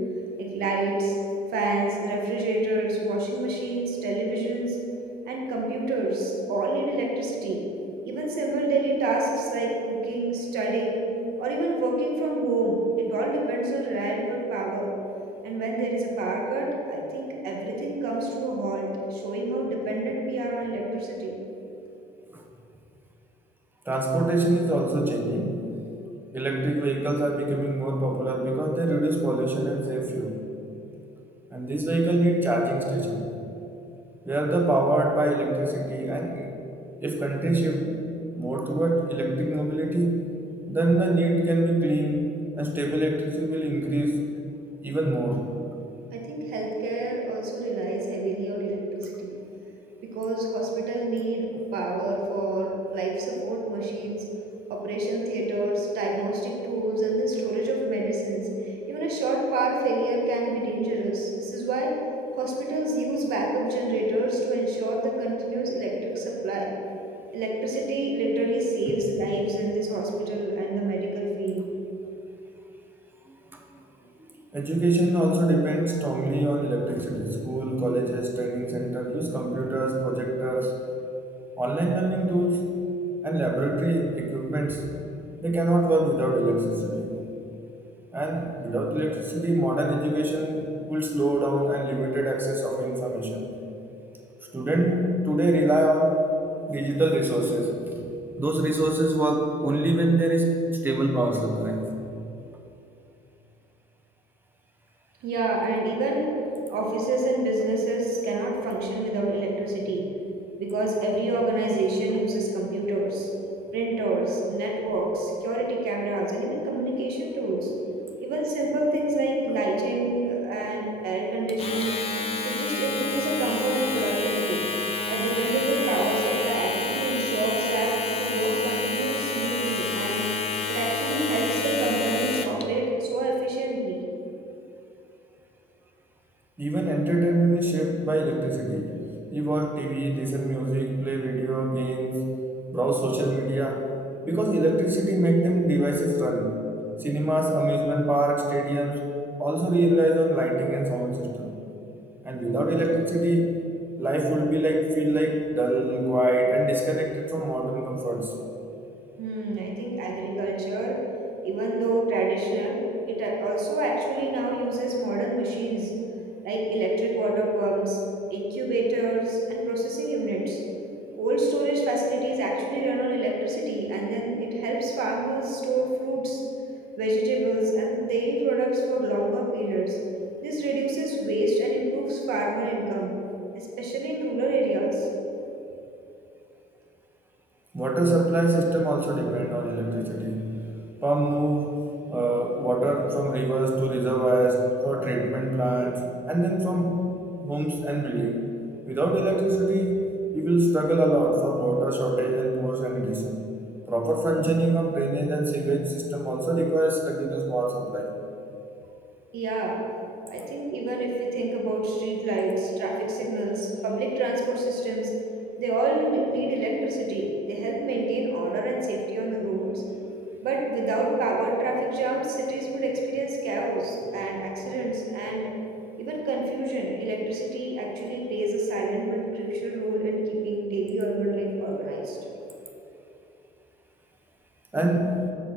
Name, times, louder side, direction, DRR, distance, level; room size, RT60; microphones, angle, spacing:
voice 1, 0.4-1.2 1.5-4.8 5.2-7.6 8.0-11.0 11.4-14.9 15.4-21.3 46.1-49.3 50.0-54.2 54.7-61.9 62.3-66.7 67.3-71.7 105.2-106.3 106.7-110.1 110.6-113.3 113.7-117.7 118.2-122.0 122.4-124.6 125.1-130.3 130.7-134.0 159.2-161.0 161.4-166.0 166.4-168.0 168.3-170.6 171.1-176.4 177.0-180.0 180.4-183.1 183.5-185.1 209.3-209.8 210.3-215.1 215.6-219.8 220.4-225.5 226.0-232.2, right 2 dB, 75° right, -1 dB, 1.7 m, -27 dB
voice 2, 23.8-25.7 26.3-30.5 31.5-33.3 34.2-36.5 37.0-40.3 40.7-44.3 44.8-45.5 73.3-73.8 74.5-80.8 81.6-82.7 83.2-84.8 85.4-87.2 88.1-93.5 94.5-96.3 96.7-101.9 136.6-139.0 139.3-142.3 142.7-143.9 144.2-146.6 147.0-149.1 149.4-151.6 152.2-153.7 154.0-158.3 187.7-190.6 191.0-191.8 192.1-197.1 197.4-198.5 198.9-200.0 200.3-203.5 203.9-208.1 234.7-235.3, right 1 dB, 10° right, 2 dB, 1.1 m, -25 dB
Domestic sounds home sounds, 121.5-132.6, left 4 dB, 40° left, 0.8 m, -30 dB
7.3 x 6.2 x 6.0 m, 2.8 s
cardioid pair, 120°, 16 cm